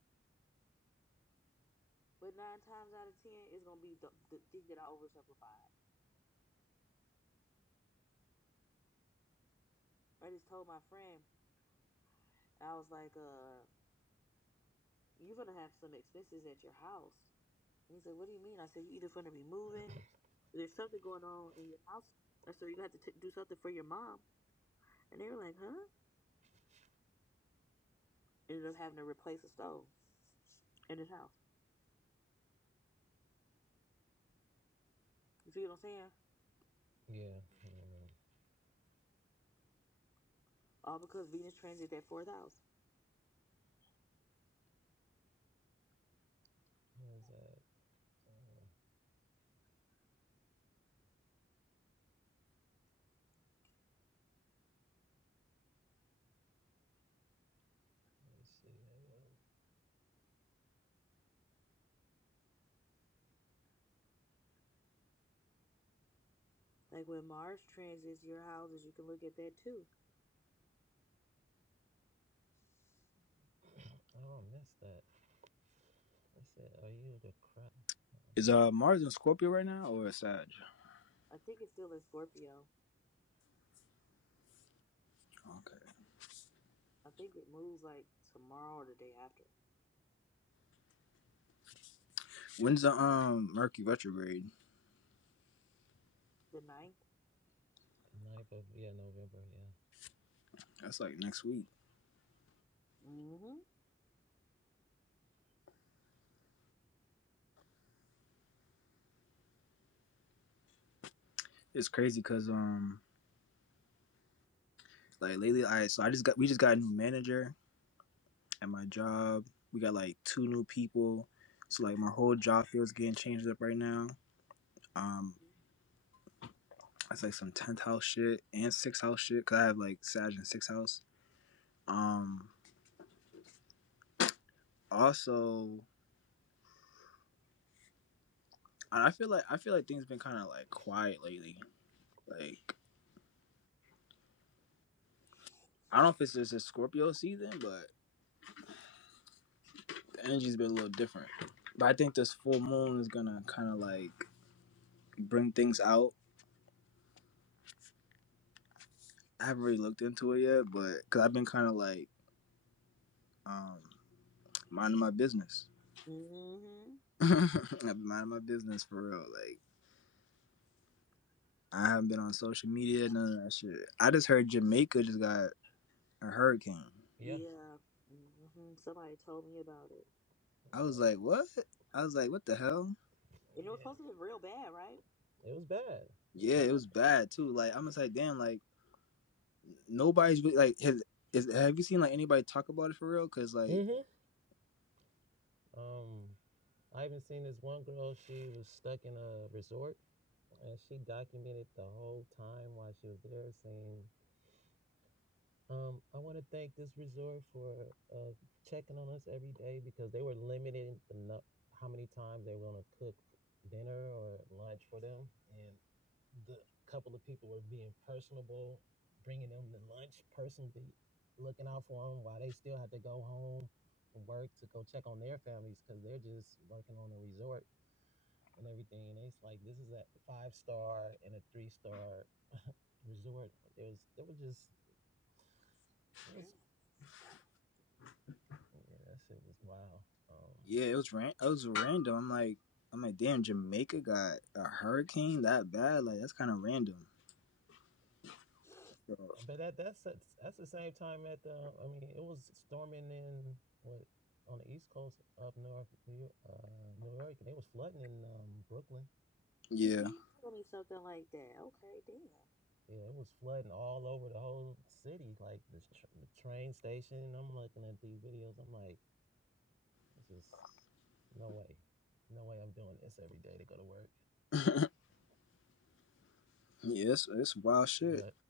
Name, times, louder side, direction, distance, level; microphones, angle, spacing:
voice 1, 2.2-5.7 10.2-11.3 12.6-13.7 15.2-17.1 17.9-20.0 20.5-22.1 22.5-24.2 24.8-25.9 28.5-29.9 30.5-30.6 30.9-31.3 35.4-36.1 37.5-37.6 40.8-42.5 66.9-69.9 81.3-82.7 87.0-89.3 96.5-97.0 103.0-103.6 121.7-121.8 122.4-122.5 125.4-125.6 145.3-145.9 166.1-167.0 173.1-173.2 177.2-177.8 178.1-180.0 183.5-185.0 186.6-186.7 236.3-236.6 237.2-237.4 248.6-249.0 259.8-262.4, left 1 dB, 15° left, 2.6 m, -52 dB
voice 2, 19.7-20.0 26.7-26.9 37.1-38.1 47.0-47.6 48.3-48.7 58.2-59.4 73.6-75.4 75.8-75.9 76.3-77.7 78.1-78.4 98.1-99.7 140.7-140.9 177.2-177.4 180.6-181.0 183.3-184.0 185.4-186.8 187.8-187.9 193.7-194.1 195.7-196.4 196.9-200.0 200.5-204.1 204.5-204.6 205.7-208.4 208.6-211.4 211.7-213.1 213.6-215.8 216.3-218.8 219.2-220.9 221.4-223.7 224.1-227.6 228.6-232.7 233.0-233.5 233.8-234.7 236.3-236.5 238.7-240.0 240.3-240.7 249.3-254.1 254.5-259.1 262.9-269.0 270.2-270.5 271.3-271.8 272.3-274.1 278.1-278.3, right 1 dB, 40° right, 5.2 m, -48 dB
voice 3, 78.4-80.7 85.5-85.8 92.2-94.5 100.8-101.6 111.7-113.0 115.2-117.5 118.6-119.4 119.7-121.2 121.7-124.2 125.0-125.3 126.4-126.5 127.0-131.0 131.9-132.5 133.3-133.4 134.2-134.3 134.9-135.8 138.9-141.7 142.3-142.6 145.9-147.9 148.4-148.9 149.9-151.5 151.8-154.1 155.2-156.1 159.4-162.1 163.5-163.8 164.7-165.6 167.2-169.6 171.7-175.5 176.2-176.9 180.7-181.6 181.9-183.0 186.4-188.6 189.7-191.0 191.3-193.7 236.2-236.3 237.1-237.3 238.0-238.1 240.7-242.6 242.9-247.0 248.2-248.4 249.2-249.4 259.7-260.1 270.6-270.7 274.5-274.9 276.8-278.2, left 6 dB, 75° left, 0.4 m, -33 dB
head